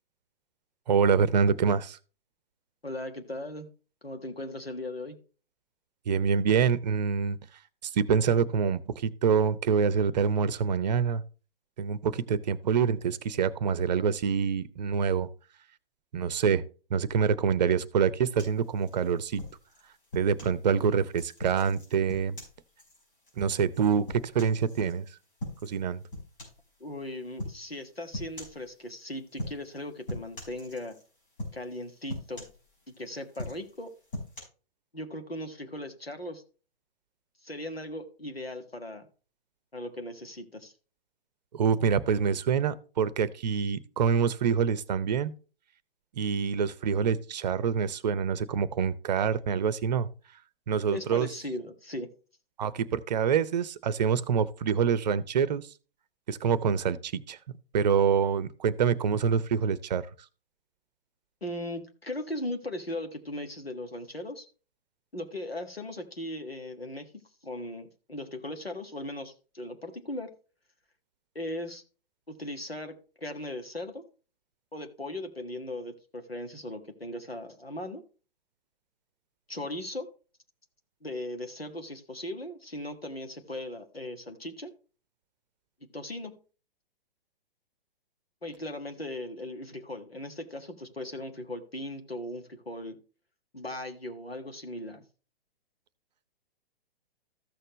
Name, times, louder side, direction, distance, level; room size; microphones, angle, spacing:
voice 1, 0.9-2.0 6.0-11.2 11.8-15.3 16.1-19.4 19.8-22.4 23.3-25.2 25.6-26.0 41.5-45.3 46.1-50.4 50.7-51.3 52.6-55.8 56.3-60.3, right 6 dB, 45° right, 0.7 m, -26 dB
voice 2, 2.8-3.7 4.0-5.2 20.8-20.9 26.8-31.0 31.5-32.5 32.9-33.9 34.9-36.4 37.4-39.1 39.7-40.7 50.9-52.1 61.4-64.4 65.1-67.1 67.4-70.3 71.3-71.8 72.3-74.0 74.7-78.0 79.5-80.1 81.0-84.7 85.9-86.4 88.4-93.0 93.5-95.1, left 1 dB, 85° left, 1.6 m, -38 dB
sound 1, 18.4-20.6 21.1-24.9 25.4-25.8 26.1-26.7 27.4-27.6 28.1-28.6 29.3-29.8 30.1-31.1 31.4-31.8 32.1-33.0 33.3-34.4, left 1 dB, 65° left, 5.4 m, -40 dB
14.0 x 6.6 x 3.1 m
figure-of-eight pair, 120°, 29 cm